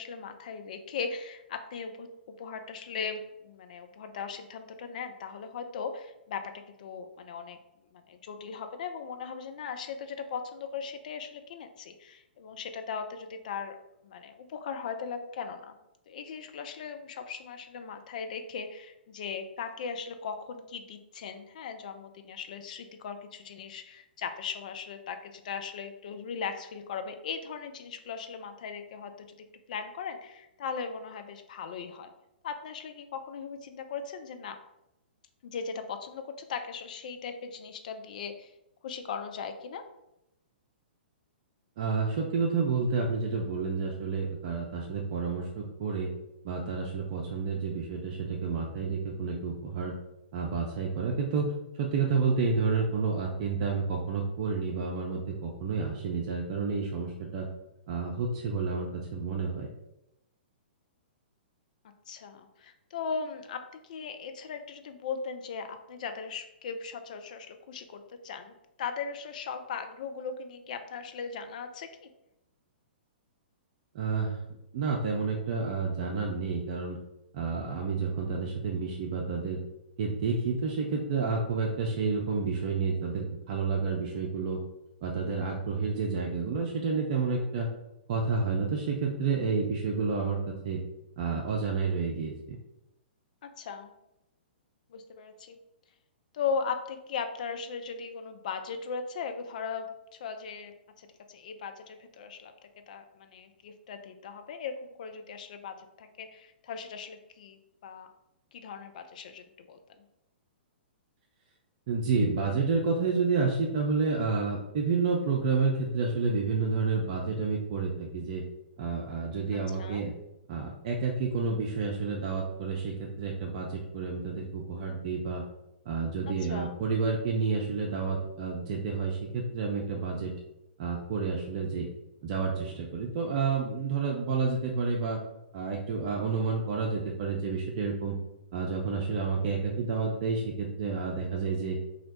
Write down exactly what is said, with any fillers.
আসলে মাথায় রেখে আপনি উপ উপহারটা আসলে মানে উপহার দেওয়ার সিদ্ধান্তটা নেন, তাহলে হয়তো ব্যাপারটা কিন্তু মানে অনেক মানে জটিল হবে না এবং মনে হবে যে না সে তো যেটা পছন্দ করে সেটাই আসলে কিনেছি। এবং সেটা দেওয়াতে যদি তার মানে উপকার হয় তাহলে কেন না? তো এই জিনিসগুলো আসলে সবসময় আসলে মাথায় রেখে যে কাকে আসলে কখন কি দিচ্ছেন, হ্যাঁ? জন্মদিনে আসলে স্মৃতিকর কিছু জিনিস চাপের সময় আসলে তাকে যেটা আসলে একটু রিল্যাক্স ফিল করাবে। এই ধরনের জিনিসগুলো আসলে মাথায় রেখে হয়তো যদি একটু প্ল্যান করেন, তাহলে মনে হয় বেশ ভালোই হয়। আপনি আসলে কি কখনো এভাবে চিন্তা করেছেন যে না, যে যেটা পছন্দ করছে তাকে আসলে সেই টাইপের জিনিসটা দিয়ে খুশি করানো যায় কিনা? আ সত্যি কথা বলতে আপনি যেটা বললেন যে আসলে আ তার সাথে পরামর্শ করে বা তার আসলে পছন্দের যে বিষয়টা সেটাকে মাথায় রেখে কোনো একটা উপহার আ বাছাই করা। কিন্তু সত্যি কথা বলতে এই ধরনের কোনো আ চিন্তা আমি কখনো করিনি বা আমার মধ্যে কখনোই আসেনি। যার কারণে এই সমস্যাটা আ হচ্ছে বলে আমার কাছে মনে হয়। আচ্ছা। তো উম আপনি কি এছাড়া একটু যদি বলতেন যে আপনি যাদের স কে সচরাচর আসলে খুশি করতে চান, তাদের আসলে শখ বা আগ্রহগুলোকে নিয়ে কি আপনার আসলে জানা আছে কি? আহ না তেমন একটা আ জানা নেই। কারণ আ আমি যখন তাদের সাথে মিশি বা তাদেরকে দেখি তো সেক্ষেত্রে আ খুব একটা সেইরকম বিষয় নিয়ে তাদের ভালো লাগার বিষয়গুলো বা তাদের আগ্রহের যে জায়গাগুলো সেটা নিয়ে তেমন একটা কথা হয় না। তো সেক্ষেত্রে এই বিষয়গুলো আমার কাছে আ অজানাই রয়ে গিয়েছে। আচ্ছা, বুঝতে পেরেছি। তো আপনি কি আপনার আসলে যদি কোনো বাজেট রয়েছে, ধরা ছোঁয়া যে আচ্ছা ঠিক আছে এই বাজেটের ভেতরে আসলে আপনাকে তা মানে গিফটটা দিতে হবে। এরকম করে যদি আসলে বাজেট থাকে, তাহলে সেটা আসলে কি বা কি ধরনের বাজেট সেটা যদি একটু বলতেন? জি, বাজেটের কথায় যদি আসি তাহলে আ বিভিন্ন প্রোগ্রামের ক্ষেত্রে আসলে বিভিন্ন ধরনের বাজেট আমি করে থাকি যে আ আ যদি আচ্ছা, আমাকে আ একাকী কোনো বিষয়ে আসলে দাওয়াত করে সেক্ষেত্রে একটা বাজেট করে আমি তাদেরকে উপহার দেই বা আ যদি আ আচ্ছা, পরিবারকে নিয়ে আসলে দাওয়াত আ যেতে হয় সেক্ষেত্রে আমি একটা বাজেট আ করে আসলে যে যাওয়ার চেষ্টা করি। তো আ ধরা বলা যেতে পারে বা আ একটু আ অনুমান করা যেতে পারে যে বিষয়টা এরকম আ যখন আসলে আমাকে একাকী দাওয়াত দেয় সেক্ষেত্রে আ দেখা যায় যে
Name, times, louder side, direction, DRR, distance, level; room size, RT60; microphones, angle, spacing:
voice 1, 0.0-7.6 7.9-13.8 14.0-15.8 16.1-29.4 29.7-32.1 32.4-34.6 35.4-38.5 38.8-39.8 62.1-68.5 68.8-72.1 93.4-94.0 94.9-95.6 96.3-99.9 100.1-102.5 102.9-108.1 108.5-110.0 119.8-120.1 126.3-126.8, left 6 dB, 45° left, 7 dB, 0.3 m, -38 dB
voice 2, 41.8-46.1 46.4-49.9 50.3-57.5 57.9-59.7 73.9-74.4 74.7-77.0 77.3-79.6 80.0-84.6 85.0-87.7 88.1-90.8 91.2-92.6 111.9-118.4 118.8-120.1 120.5-125.4 125.9-130.3 130.8-131.9 132.2-135.2 135.5-138.2 138.5-141.8, right 4 dB, 40° right, -1 dB, 0.4 m, -30 dB
2.7 x 2.0 x 4.0 m, 0.88 s
figure-of-eight pair, 115°, 6 cm